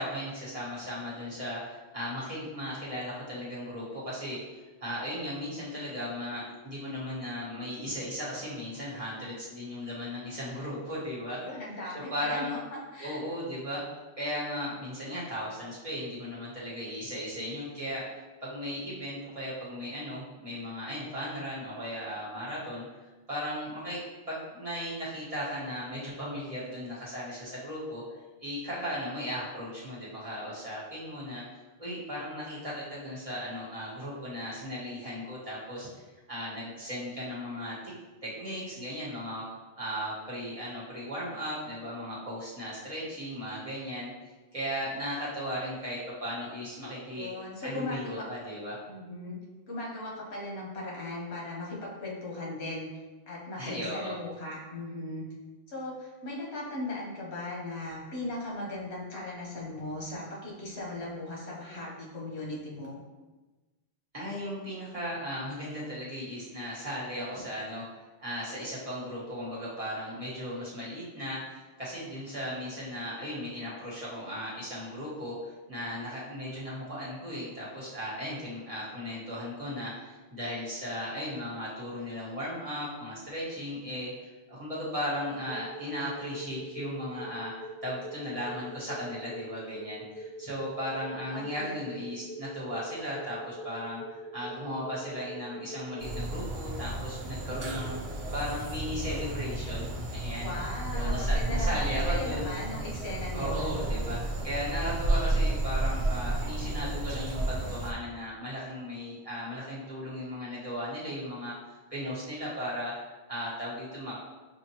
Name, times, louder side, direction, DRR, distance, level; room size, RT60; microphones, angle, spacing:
voice 1, 0.0-11.4 11.9-12.5 13.0-13.8 14.2-22.8 23.3-24.0 24.3-28.0 28.4-31.4 31.8-36.0 36.3-37.9 38.2-44.1 44.5-47.3 47.6-48.8 53.6-54.1 64.1-100.5 100.9-102.5 103.3-104.2 104.4-114.2, equal, 35° right, -8 dB, 1.4 m, -36 dB
voice 2, 11.4-13.2 47.1-48.2 48.9-49.4 49.7-52.9 53.3-55.2 55.7-63.0 91.3-91.8 100.3-103.8, left 2 dB, 80° left, -4 dB, 1.3 m, -38 dB
sound 1, 85.5-96.2, equal, ahead, 1.2 m, -42 dB
sound 2, 96.0-107.9, right 1 dB, 70° right, 0.9 m, -31 dB
6.3 x 2.5 x 2.9 m, 1.2 s
omnidirectional pair, 1.1 m